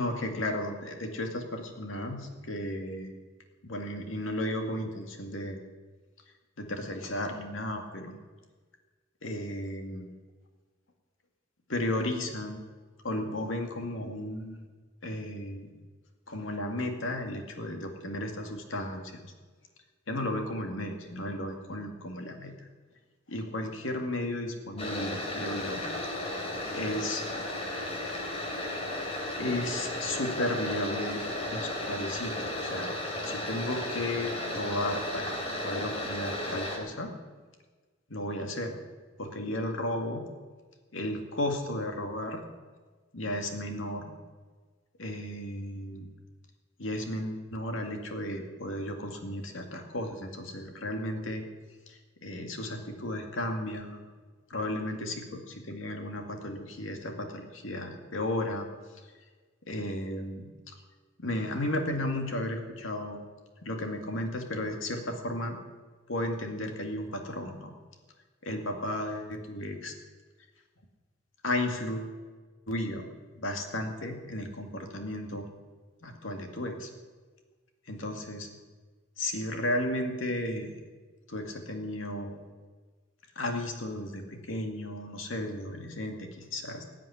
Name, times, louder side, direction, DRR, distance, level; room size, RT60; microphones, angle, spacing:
voice 1, 0.0-3.1 3.6-5.6 6.6-8.2 9.2-10.1 11.7-12.6 13.0-14.6 15.0-15.7 16.3-19.3 20.1-22.7 23.3-25.9 26.7-27.2 29.4-31.2 31.5-32.9 33.2-37.1 38.1-38.7 39.2-40.3 40.9-42.4 43.1-44.1 45.0-46.1 46.8-51.4 51.9-54.1 54.5-58.7 59.7-60.7 61.2-63.2 63.6-65.6 66.1-67.7 68.4-69.9 71.4-72.2 72.7-73.1 73.3-75.5 76.0-76.9 77.9-78.5 79.2-80.8 81.3-82.4 83.4-86.8, left 1 dB, 90° left, 4 dB, 2.3 m, -34 dB
sound 1, 24.8-36.8, left 1 dB, 30° left, 3.0 m, -34 dB
16.5 x 7.6 x 10.0 m, 1.4 s
head